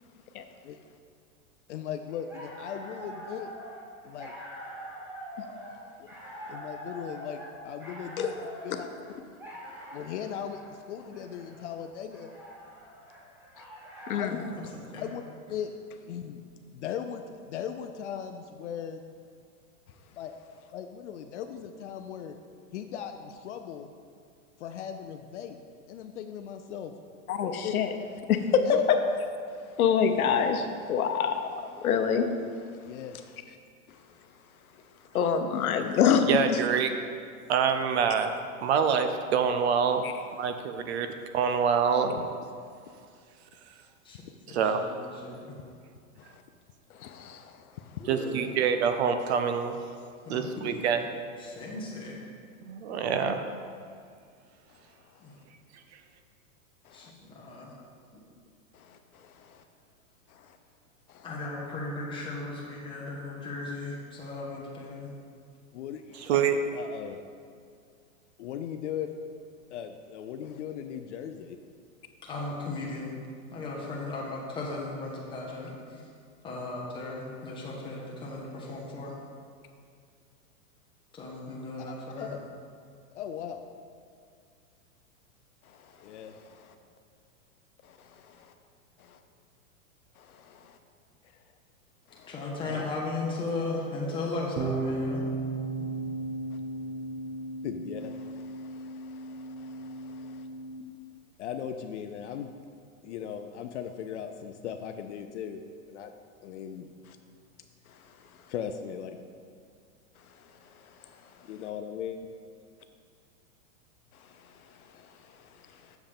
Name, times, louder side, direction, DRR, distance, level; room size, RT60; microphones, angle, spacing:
voice 1, 1.7-3.5 4.0-4.3 6.0-6.1 6.5-8.3 8.6-8.9 9.9-12.3 14.1-14.5 15.0-15.2 15.5-15.7 16.1-16.4 16.7-19.0 20.2-20.3 20.7-22.4 22.7-23.9 24.6-25.6 25.9-26.9 27.6-27.7 28.6-28.8 32.8-33.2 59.2-59.3 65.7-66.1 66.7-67.2 68.4-69.1 69.7-71.6 81.8-82.6 83.1-83.6 86.0-86.3 92.6-93.0 97.6-98.1 101.4-102.5 103.0-105.6 105.9-106.1 106.4-106.9 108.5-109.2 111.5-112.2, left 9 dB, 55° left, 7 dB, 0.5 m, -38 dB
sound 1, 2.1-14.5, equal, 5° right, 0.5 m, -44 dB
voice 2, 14.3-15.1 44.0-45.6 48.0-48.6 50.2-51.0 51.4-52.2 55.2-55.3 56.9-57.7 61.2-65.1 72.2-73.2 73.5-76.0 76.4-79.1 81.1-82.3 92.3-95.2 95.8-95.9, left 2 dB, 10° left, -4 dB, 1.1 m, -36 dB
voice 3, 27.3-27.9 28.3-29.0 29.8-32.3 35.1-36.3 40.0-40.1 47.0-47.4, left 7 dB, 85° left, 6 dB, 0.8 m, -25 dB
voice 4, 36.3-36.9 37.5-41.1 41.3-42.3 44.5-44.8 48.1-49.8 50.3-51.0 52.7-53.5 66.2-66.6, right 6 dB, 50° right, 8 dB, 0.6 m, -26 dB
sound 2, 94.6-100.8, right 2 dB, 85° right, 1.1 m, -35 dB
7.7 x 7.1 x 3.5 m, 2.2 s
supercardioid pair, 155°, 42 cm